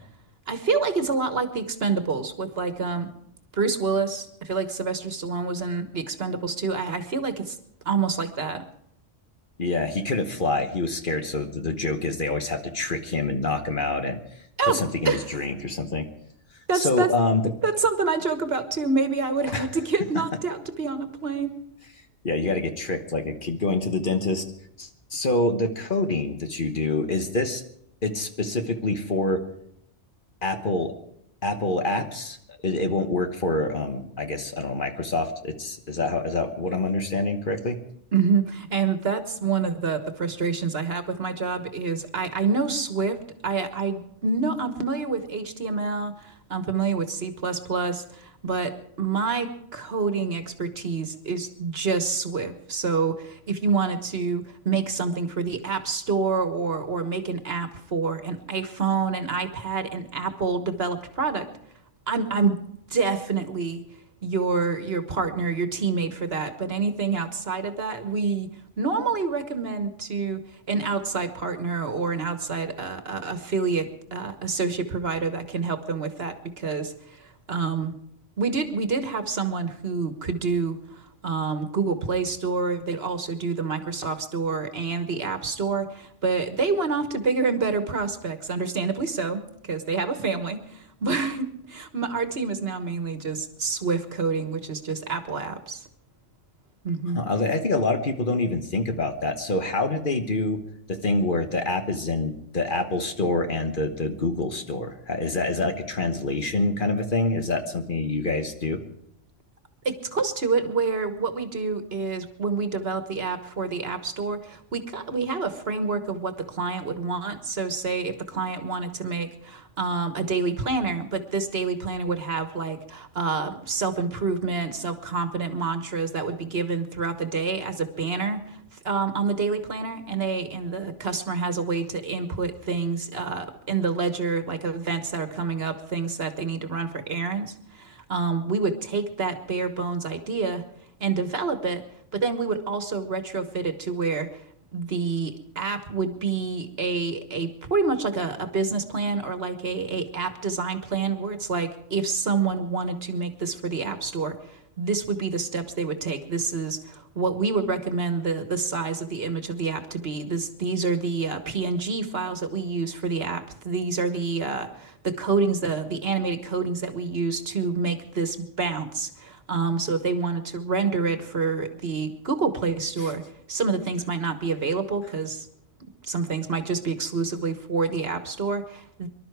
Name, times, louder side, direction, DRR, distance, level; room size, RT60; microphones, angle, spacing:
voice 1, 0.5-3.1 3.5-7.6 7.8-8.6 14.6-14.8 15.0-15.3 15.6-15.7 16.7-17.1 17.6-21.5 38.1-43.2 43.4-61.5 62.1-62.6 62.9-63.8 64.2-68.5 68.8-70.4 70.7-77.9 78.4-89.4 89.7-95.8 96.8-97.2 109.8-128.6 128.8-140.6 141.0-141.8 142.1-144.3 144.7-173.2 173.5-175.5 176.0-179.1, right 4 dB, 60° right, 9 dB, 1.5 m, -27 dB
voice 2, 9.6-14.2 14.7-16.1 16.7-17.4 19.5-19.7 22.2-24.4 24.8-27.6 28.0-29.4 30.4-30.9 31.4-32.4 32.6-37.8 97.1-100.6 100.9-108.8 173.0-173.1, left 2 dB, 45° left, 6 dB, 1.4 m, -26 dB
24.0 x 12.0 x 4.7 m, 0.71 s
omnidirectional pair, 1.2 m